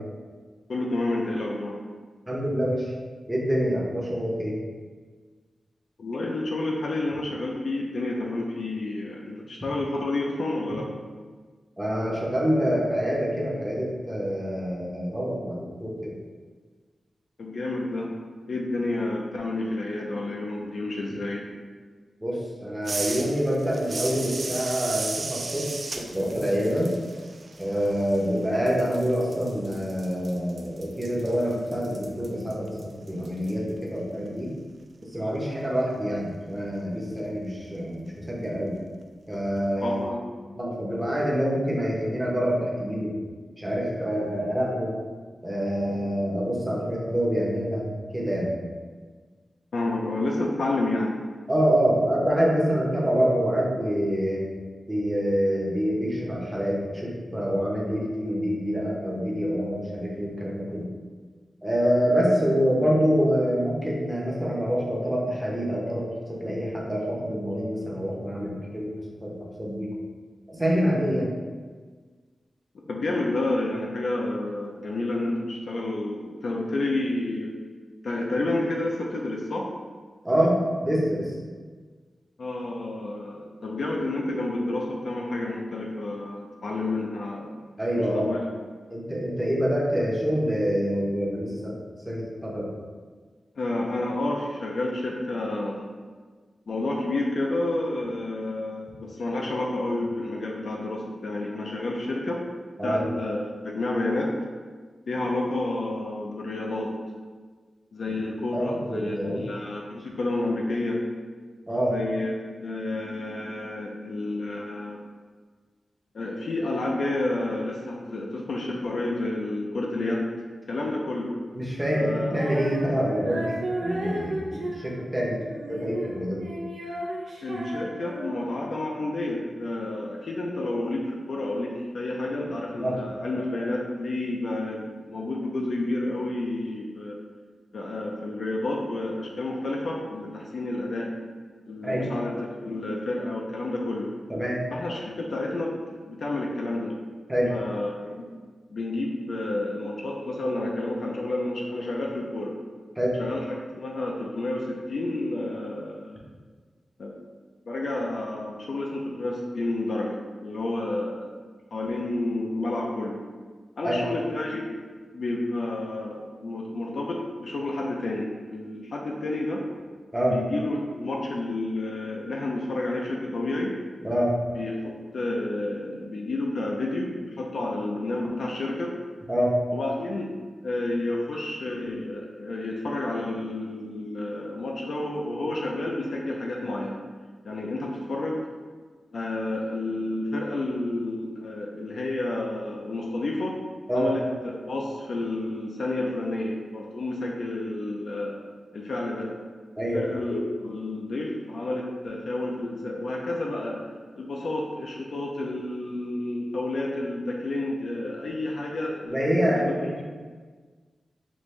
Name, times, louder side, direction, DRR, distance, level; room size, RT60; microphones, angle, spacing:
voice 1, 0.7-1.8 6.0-10.9 17.4-18.1 18.5-21.5 39.8-40.2 49.7-51.2 72.9-77.5 78.0-79.7 82.4-87.5 88.0-88.4 93.6-95.9 96.7-102.4 102.8-104.3 105.1-106.9 107.9-111.0 111.9-115.0 116.1-120.3 120.7-121.3 121.9-122.5 127.4-137.2 137.7-141.1 141.7-144.1 144.7-146.9 147.4-148.3 148.7-152.5 153.2-156.1 157.0-157.1 157.7-161.3 161.7-163.2 163.8-164.7 165.1-169.6 170.3-173.7 174.5-178.9 179.7-180.3 180.6-187.0 187.4-188.4 189.1-193.6 193.9-198.4 198.7-199.3 199.9-203.8 204.1-209.2 209.5-210.0, left 2 dB, 65° left, -2 dB, 0.4 m, -30 dB
voice 2, 2.3-2.9 3.3-4.6 11.8-16.1 22.2-25.7 26.1-26.9 27.6-34.5 35.1-38.8 39.3-40.0 40.6-43.1 43.6-44.9 45.4-47.8 48.1-48.6 51.5-54.4 54.9-60.9 61.6-68.9 69.2-69.3 69.6-69.9 70.5-71.3 80.2-81.3 87.8-88.3 88.9-91.7 92.0-92.7 102.8-103.0 108.5-109.4 111.7-111.9 121.5-126.5 132.8-133.0 141.8-142.1 144.3-144.6 147.3-147.5 153.0-153.2 163.8-164.0 170.1-170.3 174.0-174.3 179.3-179.6 193.9-194.1 199.8-200.0 209.1-209.6, equal, 10° right, -4 dB, 0.8 m, -26 dB
sound 1, 22.8-28.4 28.7-33.5, right 3 dB, 50° right, 0.3 m, -36 dB
Female singing, 122.3-128.7, right 1 dB, 80° right, 0.7 m, -34 dB
5.1 x 2.5 x 3.2 m, 1.5 s
wide cardioid pair, 160°, 0 cm